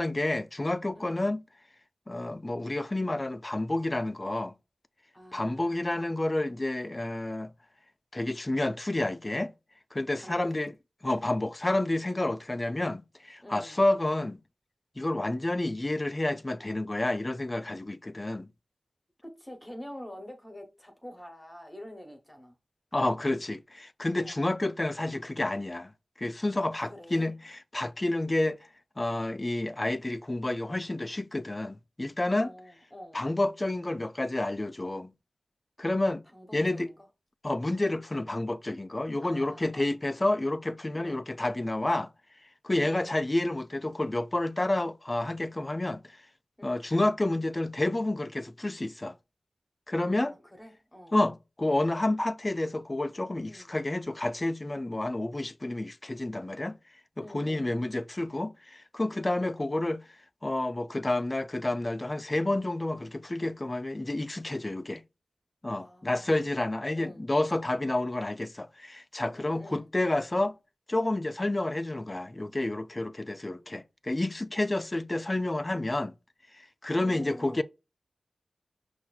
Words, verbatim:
게 중학교 거는 어 뭐 우리가 흔히 말하는 반복이라는 거 아. 반복이라는 거를 인제 어 되게 중요한 툴이야 이게. 그런데 반복. 사람들이 어 반복. 사람들이 생각을 어떻게 하냐면 '아 음. 수학은 이걸 완전히 이해를 해야지만 되는 거야.' 이런 생각을 가지고 있거든. 그치. "개념을 완벽하게 잡고 가라." 이런 얘기 있잖아. 어 그렇지. 근데 어. 중학교 때는 사실 그게 아니야. 그 순서가 아 그래? 바뀌는 바뀌는 게 어 이 아이들이 공부하기가 훨씬 더 쉽거든. 일단은 어 어. 방법적인 걸 몇 가지 알려줘. 그러면 얘네들 방법적인 거? 어 문제를 푸는 방법적인 거. "요건 아 요렇게 어. 대입해서 요렇게 풀면은 어. 요렇게 답이 나와." 그 얘가 잘 이해를 못 해도 그걸 몇 번을 따라 어 하게끔 하면 어 음. 중학교 문제들은 대부분 그렇게 해서 풀 수 있어. 그러면 아 그래? 어. 어 그 어느 한 파트에 대해서 고걸 쪼금 음. 익숙하게 해 줘. 같이 해 주면 뭐 한 오 분, 십 분이면 익숙해진단 말이야. 그 본인이 몇 음. 문제 풀고 그럼 그다음에 고거를 어 뭐 그다음 날, 그다음 날도 한 세 번 정도만 그렇게 풀게끔 하면 인제 익숙해져 요게. 어 아. 낯설질 않아. 아 이게 음. 넣어서 답이 나오는 걸 알겠어. 자 그러면 음음. 고때 가서 쪼금 이제 설명을 해 주는 거야. "요게 요렇게, 요렇게 돼서 요렇게." 그러니까 익숙해졌을 때 설명을 하면 그러면 인제 고게 음.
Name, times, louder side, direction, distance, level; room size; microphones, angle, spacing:
voice 1, 0.0-1.4 2.1-4.5 5.3-7.5 8.1-9.5 9.9-10.7 11.0-14.4 15.0-18.5 22.9-25.9 26.2-28.7 29.0-32.5 33.1-35.1 35.8-36.2 36.5-36.9 37.4-42.1 42.6-46.2 46.6-49.2 49.9-50.4 51.1-56.8 57.2-60.0 60.4-65.0 65.6-70.6 70.9-76.2 76.5-77.6, left 2 dB, 30° left, 0.3 m, -29 dB
voice 2, 0.9-1.3 5.1-6.2 10.2-10.6 12.2-12.4 13.4-13.8 19.2-22.6 24.2-24.5 26.8-27.3 32.3-33.3 36.3-37.1 39.2-39.9 40.9-41.3 42.7-43.2 46.6-46.9 50.3-51.2 53.5-53.7 57.2-57.7 59.1-59.5 65.7-67.2 69.3-69.9 76.9-77.6, equal, 15° left, 1.0 m, -47 dB
5.6 x 2.3 x 2.3 m
wide cardioid pair, 60°, 0 cm